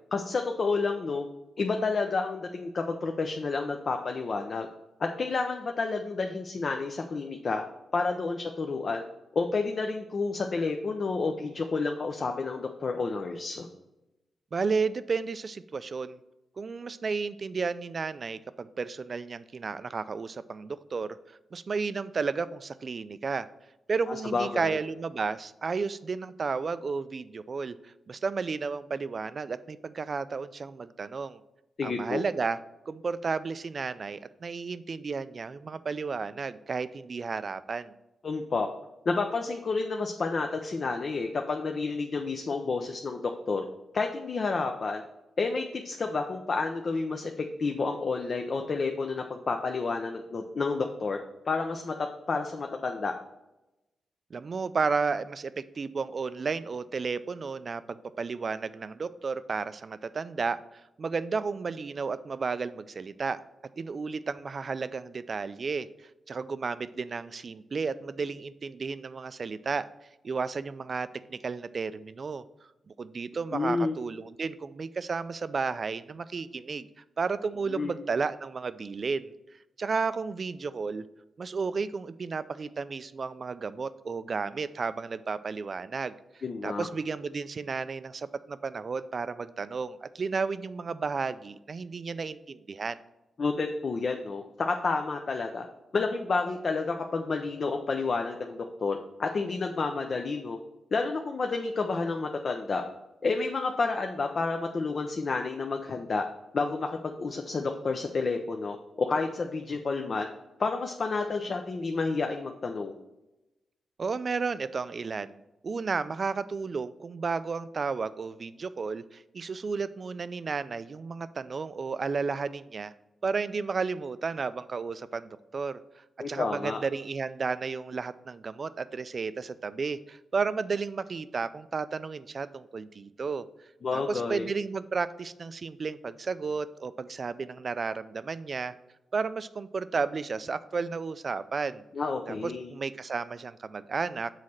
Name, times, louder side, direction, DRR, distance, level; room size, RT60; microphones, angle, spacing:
voice 1, 0.1-1.3 1.6-4.7 5.0-7.6 7.9-9.0 9.3-13.7 24.1-24.8 31.8-32.2 38.2-38.7 39.1-43.2 43.5-43.6 43.9-45.0 45.4-51.2 51.5-51.9 52.3-53.1 73.5-74.0 77.7-77.9 86.4-86.9 93.4-95.6 95.9-100.6 100.9-102.8 103.2-106.3 106.5-110.3 110.6-112.9 126.2-126.8 133.8-134.5 141.9-142.7, left 4 dB, 45° left, 4 dB, 0.6 m, -30 dB
voice 2, 14.5-16.2 16.6-21.2 21.5-23.5 23.9-31.4 31.8-32.6 32.9-37.9 54.3-55.5 55.8-60.6 61.0-63.4 63.8-69.8 70.2-72.4 72.9-76.9 77.2-79.3 79.8-81.0 81.4-93.0 114.0-122.9 123.2-133.5 133.9-138.7 139.1-141.8 142.3-144.3, right 4 dB, 40° right, 14 dB, 0.3 m, -33 dB
6.4 x 4.2 x 6.3 m, 0.96 s
wide cardioid pair, 115°, 0 cm